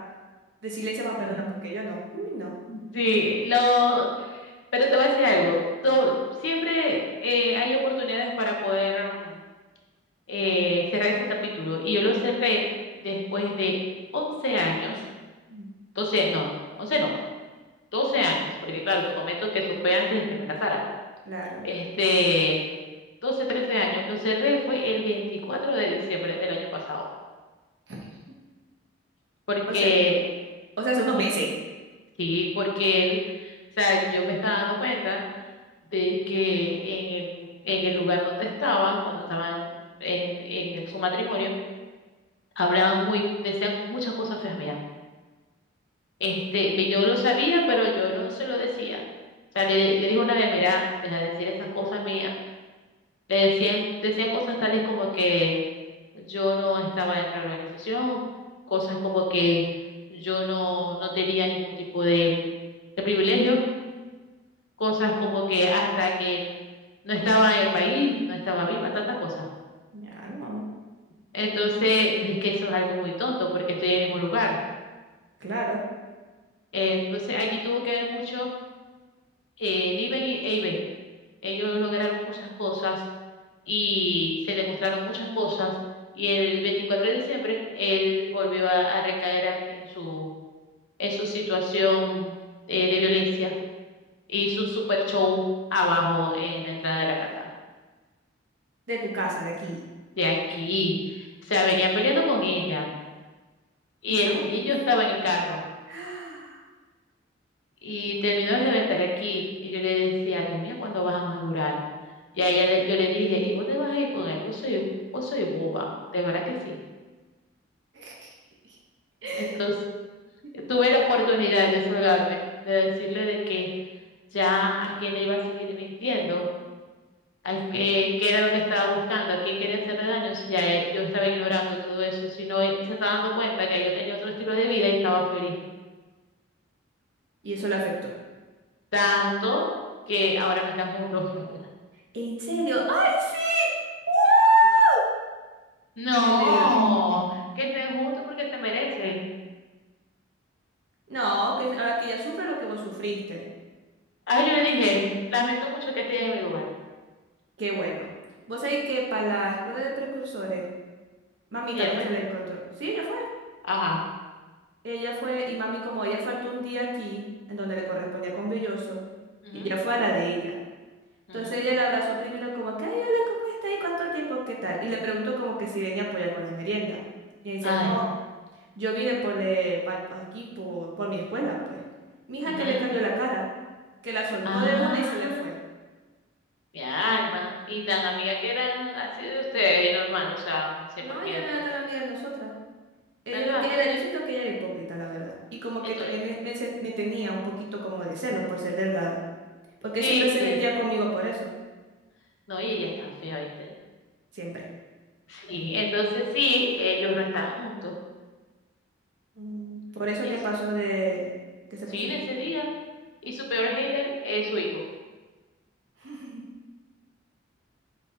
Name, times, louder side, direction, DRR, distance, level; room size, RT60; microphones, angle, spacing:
voice 1, 0.6-1.4 1.6-2.6 15.5-15.7 21.3-21.6 27.9-28.0 29.7-29.9 30.8-31.5 69.9-70.7 75.4-75.8 98.9-99.8 104.1-104.7 105.9-106.6 117.9-118.3 119.2-119.6 137.4-138.1 142.1-143.7 144.1-145.0 146.2-146.7 151.1-153.4 157.6-158.1 158.5-160.7 161.5-163.3 164.8-169.0 169.5-170.5 171.3-177.0 177.4-178.1 178.8-181.8 182.3-183.4 184.0-185.6 191.0-192.5 193.3-199.2 199.8-201.5 204.3-204.7 209.4-211.4 211.7-212.1 216.0-216.4, right 1 dB, 70° right, -1 dB, 0.9 m, -28 dB
voice 2, 2.7-4.4 4.7-6.1 6.4-9.3 10.3-12.6 13.0-13.8 14.1-15.0 16.0-16.5 16.8-17.1 17.9-20.8 21.6-22.6 23.2-27.1 29.5-30.2 32.2-35.2 35.9-39.7 40.0-41.5 42.6-44.8 46.2-49.0 49.5-52.3 53.3-55.6 56.1-58.2 58.7-59.6 60.1-62.4 63.0-63.6 64.8-66.6 67.0-69.5 71.3-74.6 76.7-78.5 79.6-80.8 81.4-83.0 83.7-85.7 86.2-90.3 91.0-92.3 92.7-93.5 94.3-95.4 95.7-97.5 100.2-102.9 104.0-105.6 107.8-111.8 112.4-114.8 115.1-116.8 119.4-119.7 120.5-123.7 124.3-126.4 127.4-135.6 138.9-139.7 140.1-141.6 146.0-149.2 154.3-155.1 155.3-156.7 161.7-162.1 163.6-164.0 169.4-169.7 171.3-171.6 177.6-177.9 182.4-182.9 184.4-185.4 186.7-191.6 193.3-193.6 196.0-196.1 200.0-200.6 202.5-203.7 205.3-207.9 210.2-210.3 211.9-212.7 213.2-214.8, left 2 dB, 85° left, 0 dB, 0.8 m, -25 dB
4.9 x 4.0 x 2.7 m, 1.3 s
head